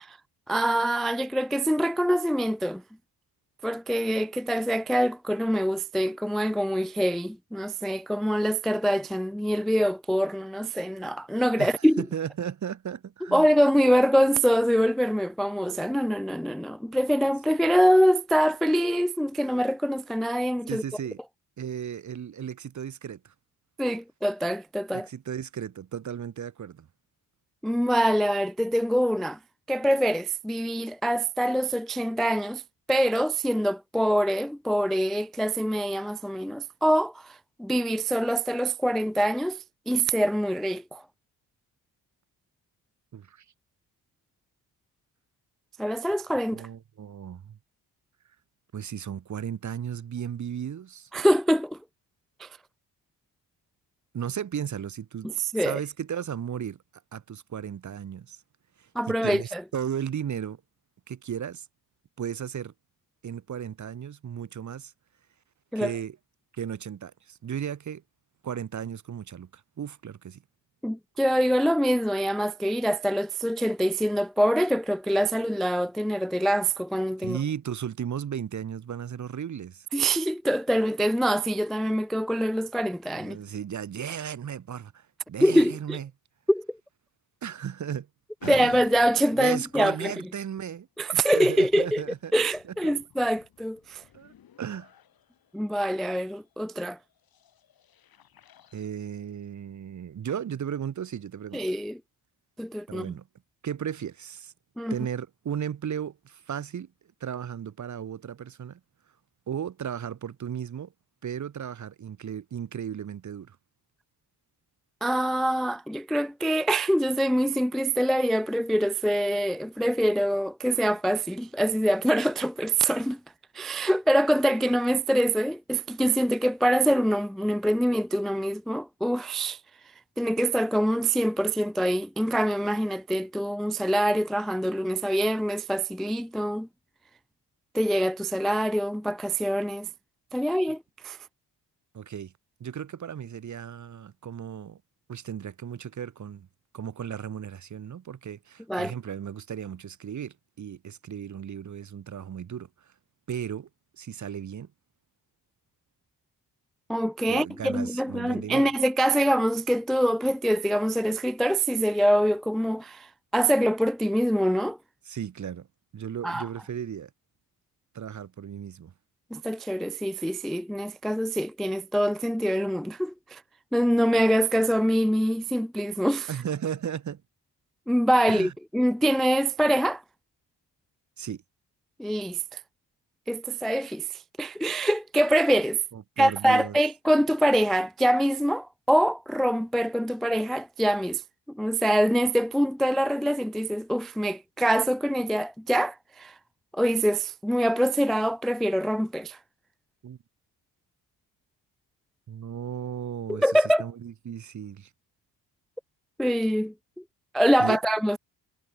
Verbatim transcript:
Ah, yo creo que es un reconocimiento, porque qué tal sea que algo que no me guste, como algo muy heavy, no sé, como las Kardashian y el video porno, no sé, no, no gracias. O algo muy vergonzoso y volverme famosa, no, no, no, no, no. Prefiero, prefiero estar feliz, que no me reconozca nadie, Sí, muchas sí, sí. gracias. Eh, el, el éxito discreto. Sí, total, total. Éxito discreto, totalmente de acuerdo. Vale, a ver, te tengo una. ¿Qué prefieres? ¿Vivir hasta los ochenta años, pero siendo pobre, pobre clase media más o menos? ¿O vivir solo hasta los cuarenta años y ser muy rico? Uf, Solo hasta los cuarenta. oh, pues si son cuarenta años bien vividos, no sé, piénsalo, si tú Sí, sabes que te vas a morir a, a tus cuarenta años y tienes aprovecha. todo el dinero que quieras, puedes hacer en cuarenta años mucho más Claro. que, que en ochenta años. Yo diría que cuarenta años con mucha luca. Uf, claro que sí. Yo digo lo mismo, y además que ir hasta los ochenta y siendo pobre, yo creo que la salud la debo tener del asco cuando tengo. Y tus últimos veinte años van a ser horribles. Sí, totalmente. No, sí, yo también me quedo con lo de los cuarenta años. Sí, ya llévenme, por favor, déjenme, Sí, además ya ochenta demasiado pequeño. desconéctenme. Sí, exacto. Vale, a ver, otra. Eh, yo, yo te pregunto, sí, yo te pregunto. Sí, tu turno. Bueno, ¿qué prefieres? Ujú. ¿Tener un empleo fácil trabajando para otra persona o trabajar por tú mismo, pero trabajar incre- increíblemente duro? Ah, yo creo que yo soy muy simplista en la vida, prefiero ser, prefiero que sea fácil, así sea para otra persona. Pero contar que no me estrese, es que yo siento que para hacer uno- un emprendimiento uno mismo, uff, tiene que estar como un cien por ciento ahí. En cambio, imagínate tú un salario trabajando lunes a viernes, facilito, te llega tu salario, vacaciones, estaría bien. Ok, yo creo que para mí sería como, pues tendría que mucho que ver con, como con la remuneración, ¿no? Porque, por Vale. ejemplo, a mí me gustaría mucho escribir y escribir un libro es un trabajo muy duro, pero si sale bien, Ok, eh, tienes ganas muy buen razón. En dinero. ese caso, digamos que tu objetivo es, digamos, ser escritor, sí sería obvio como hacerlo por ti mismo, ¿no? Sí, claro, yo lo, yo Ah, preferiría trabajar por mí mismo. está chévere, sí, sí, sí. En ese caso, sí, tienes todo el sentido del mundo. No, no me hagas caso a mí, mi simplismo. Vale, ¿tienes pareja? Sí, Listo. Esto está difícil. ¿Qué prefieres? oh por Dios. ¿Casarte con tu pareja ya mismo o romper con tu pareja ya mismo? O sea, en este punto de la relación tú dices, uff, me caso con ella ya. O dices, muy apresurado, prefiero romperla. No, eso sí está muy difícil. Sí, la Eh, pasamos.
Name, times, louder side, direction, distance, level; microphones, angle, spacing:
voice 1, 0.5-2.8 3.6-12.0 13.3-20.8 23.8-25.1 27.6-29.4 29.7-32.6 32.9-41.0 45.8-46.6 51.1-51.8 52.4-52.5 55.4-55.8 59.0-59.6 65.7-65.9 70.8-77.4 79.9-83.4 85.4-86.0 86.5-86.8 88.5-90.1 91.0-92.0 92.3-94.0 95.5-97.0 101.5-102.0 102.6-103.1 104.8-104.9 115.0-123.2 123.5-129.6 130.2-136.7 137.7-139.9 140.3-141.2 148.7-148.9 156.9-164.8 166.2-166.5 169.3-173.4 173.7-176.3 177.9-180.0 182.0-182.6 183.3-185.8 186.2-191.2 191.5-196.3 196.7-199.4 203.3-203.8 206.2-206.7 207.3-208.2, equal, ahead, 0.3 m, -24 dB
voice 2, 11.6-13.5 20.7-21.2 21.6-23.3 24.9-26.9 43.1-43.4 46.5-47.6 48.7-51.1 54.1-55.3 55.5-56.8 57.1-58.4 58.8-60.6 61.1-61.7 62.2-62.7 63.2-64.9 65.7-66.2 66.5-68.0 68.4-70.4 77.2-79.9 83.2-86.1 87.4-88.1 88.4-88.7 89.4-90.9 91.1-92.3 92.6-92.9 94.1-94.3 94.6-94.9 98.7-101.6 102.9-103.3 103.6-104.5 104.9-106.9 107.2-108.8 109.5-110.9 111.2-113.6 141.9-142.3 142.6-144.8 145.1-146.5 146.7-152.7 153.3-153.7 154.0-154.7 157.3-158.7 165.1-165.7 165.9-167.1 167.9-168.9 176.3-177.2 178.3-178.5 181.2-181.4 185.9-186.8 200.0-200.2 202.3-203.4 203.8-204.9 207.6-207.8, right 8 dB, 45° right, 1.2 m, -35 dB
sound 1, 88.4-90.0 91.4-95.7 96.6-96.8 97.2-98.9, left 10 dB, 55° left, 2.0 m, -49 dB
cardioid pair, 85°, 41 cm